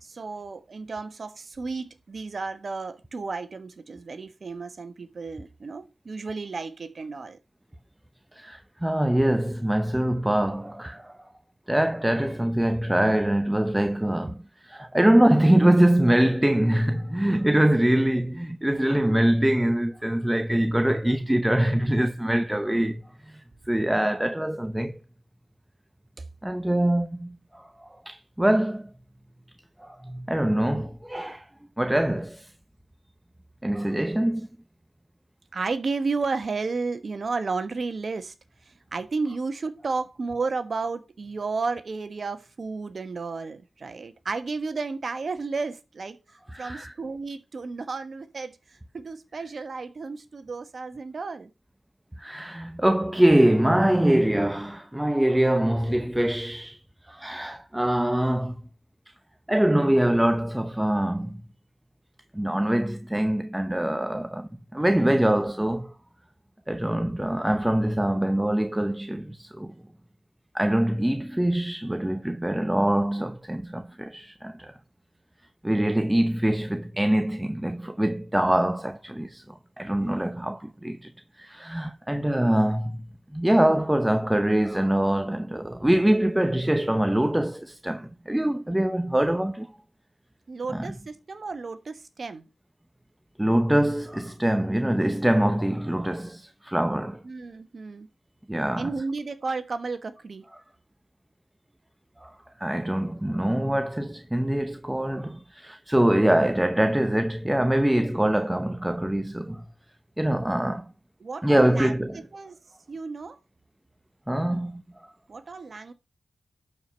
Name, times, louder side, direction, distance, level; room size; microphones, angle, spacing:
voice 1, 0.0-7.4 26.2-26.3 35.5-38.3 38.7-46.2 46.6-48.6 48.9-51.5 90.5-92.5 97.2-98.1 98.8-100.4 111.2-112.6 112.9-113.4 115.3-115.9, right 4 dB, 60° right, 1.3 m, -32 dB
voice 2, 8.3-11.2 11.7-25.0 26.4-28.9 29.8-31.5 31.8-32.5 33.6-34.5 46.5-46.9 52.2-56.8 57.1-58.6 59.5-61.4 62.3-65.9 66.7-69.7 70.5-74.7 75.6-81.1 81.4-83.1 83.3-89.7 90.7-90.9 93.4-97.2 98.5-98.9 102.2-102.3 102.6-109.6 110.2-110.9 111.4-112.2 114.3-114.8, right 1 dB, 10° right, 0.7 m, -24 dB
11.5 x 4.8 x 5.7 m
cardioid pair, 50°, 0 cm